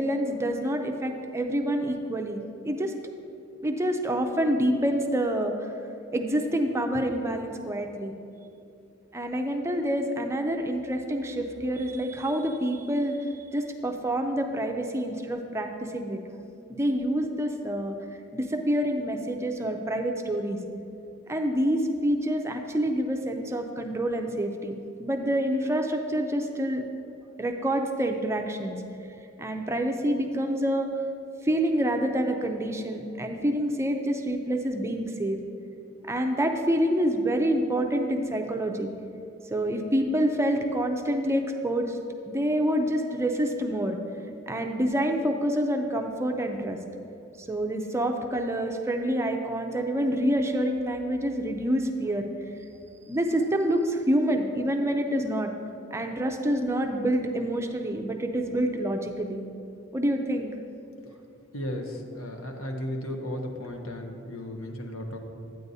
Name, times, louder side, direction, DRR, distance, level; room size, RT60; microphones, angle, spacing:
voice 1, 0.0-2.9 3.6-5.5 6.1-8.1 9.1-13.2 13.5-16.2 16.7-18.0 18.3-20.6 21.3-26.8 27.4-28.8 29.4-30.9 31.4-35.4 36.0-38.9 39.5-42.0 42.3-44.0 44.5-46.8 47.5-52.3 53.1-55.5 55.9-59.4 59.9-60.5, right 1 dB, 15° right, 4 dB, 0.4 m, -27 dB
voice 2, 61.5-65.2, left 1 dB, 75° left, 3 dB, 0.8 m, -35 dB
9.3 x 8.8 x 2.7 m, 2.7 s
head